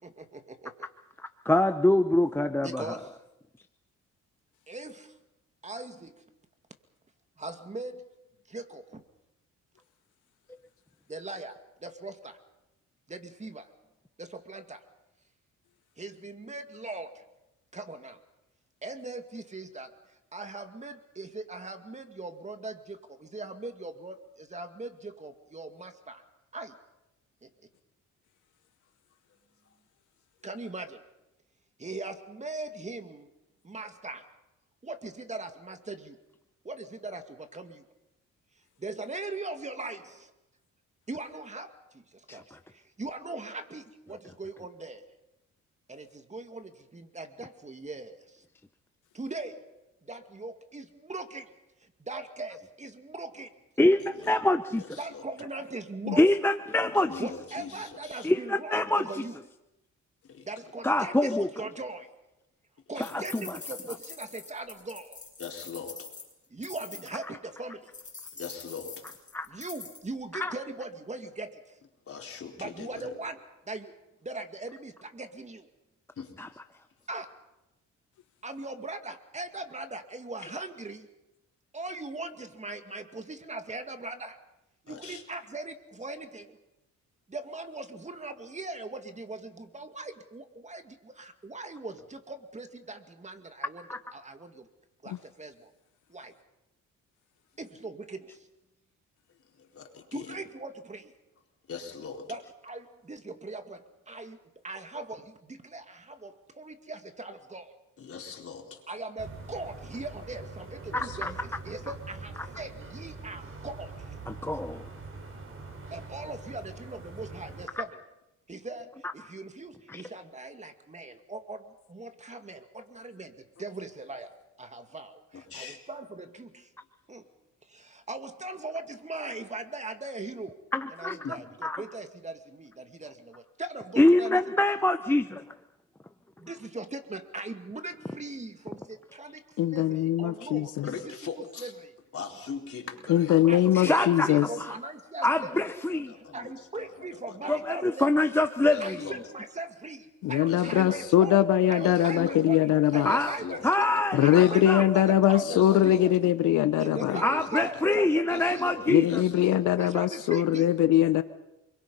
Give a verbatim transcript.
Because if Isaac has made Jacob the liar, the fraudster, the deceiver, the supplanter, he's been made Lord. Come on now. N L T says that I have made. He said, I have made your brother Jacob. He said, I have made your brother. He said, I have made Jacob your master. I. Can you imagine? He has made him master. What is it that has mastered you? What is it that has overcome you? There's an area of your life you are not happy. Jesus Christ. You are not happy what is going on there. And it is going on, it has been like that for years. Today, that yoke is broken. That curse is broken. In the name of Jesus. That covenant is broken. In the name of Jesus. In the name of Jesus. That is contending with your joy. Contending with your position as a child of God. Yes, Lord. You have been helping the family. Yes, Lord. You, you will give to anybody when you get it. But you are the one that, you, that the enemy is targeting you. Ah, I'm your brother, elder brother, and you are hungry. All you want is my, my position as the elder brother. You didn't ask any, for anything. The man was vulnerable. Yeah, what he did wasn't good. But why why did, why was Jacob placing that demand that I want I, I want your as the firstborn? Why? If it's not wickedness. Tonight you want to pray. Yes, Lord. That I this is your prayer point. I I have a declare I have authority as a child of God. Yes, Lord. I am a God here on earth. Psalm eighty-two verse six. He said, I have said, ye are God. I'm God. And all of you are the children of the Most High. Verse seven. He said, if you refuse, you shall die like men, or, or mortal men, ordinary men. The devil is a liar. I have vowed. I will stand for the truth. Hmm. I will stand for what is mine. If I die, I die a hero. And I will die. Because greater is he that is in me than he that is in the world. Child of God, in the name of Jesus. This is your statement. I break free from satanic slavery. In the name of Jesus. In the name of Jesus. I break free. I break free from, from every financial slavery. Yadabra soda bayadaraba kiriyadaraba. Rebriandaraba surregedebriandaraba. I break free in the name of Jesus. Rebriandaraba surrebriandaraba.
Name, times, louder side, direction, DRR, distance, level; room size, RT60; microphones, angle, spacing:
voice 1, 0.0-0.7 2.6-3.1 4.7-5.2 5.6-6.2 7.4-8.1 8.5-9.0 11.1-12.4 13.1-13.7 14.2-14.8 16.0-17.2 17.7-18.2 18.8-26.2 26.5-26.8 27.4-27.5 30.4-31.0 31.8-33.3 33.6-34.2 34.8-36.2 36.6-37.8 38.8-40.3 41.1-45.0 45.9-48.4 49.1-49.6 50.0-51.5 51.8-53.5 55.0-56.2 57.2-59.4 60.4-62.1 62.9-65.2 66.5-68.0 69.5-71.8 72.6-73.9 74.2-75.7 77.1-77.3 78.4-81.1 81.7-84.4 84.9-86.6 87.3-93.9 94.1-94.7 95.0-95.7 96.1-96.3 97.6-98.5 100.1-101.1 102.3-104.4 104.6-107.7 108.9-111.3 111.6-114.1 115.9-118.0 118.5-124.3 124.6-126.7 127.1-127.2 127.7-130.6 130.9-134.4 136.4-140.9 141.4-141.9 143.5-145.7 146.1-148.2 148.8-153.9 154.2-156.1 156.8-158.6 159.8-160.7, right 2 dB, 25° right, 8 dB, 2.2 m, -40 dB
voice 2, 1.4-3.0 42.3-42.6 53.8-54.8 56.2-57.3 58.2-59.1 60.8-61.5 63.0-63.6 69.3-69.5 70.3-70.5 76.4-76.5 93.9-94.0 110.9-111.3 114.3-114.8 119.9-120.0 130.7-131.2 131.6-131.8 134.0-135.4 143.7-144.3 144.6-144.8 145.2-146.1 147.5-149.0 153.0-153.4 153.6-154.8 157.2-159.2, left 1 dB, 10° left, 8 dB, 0.9 m, -25 dB
voice 3, 54.0-54.4 54.7-55.2 56.8-58.3 60.2-60.5 60.9-61.4 62.9-63.3 65.4-66.1 68.3-69.1 72.1-73.2 76.2-76.3 84.9-85.2 99.6-100.4 101.7-102.3 108.0-108.9 110.9-111.4 125.3-125.8 131.2-131.4 140.8-141.7 142.1-143.4 143.8-143.9 145.5-147.6 148.7-149.2 150.5-151.0 151.7-152.5 152.9-153.7 154.1-154.6 155.4-156.1 156.9-157.8 158.3-159.6, left 6 dB, 50° left, 1 dB, 4.4 m, -40 dB
sound 1, 63.0-67.1 67.9-70.0, left 4 dB, 25° left, 7.0 m, -44 dB
sound 2, 109.2-117.7, right 3 dB, 45° right, 5.3 m, -44 dB
voice 4, 139.6-140.9 143.1-144.5 150.2-153.1 154.1-157.2 158.9-161.2, left 12 dB, 80° left, 13 dB, 0.9 m, -22 dB
28.0 x 22.5 x 5.6 m, 0.90 s
cardioid pair, 90°, 30 cm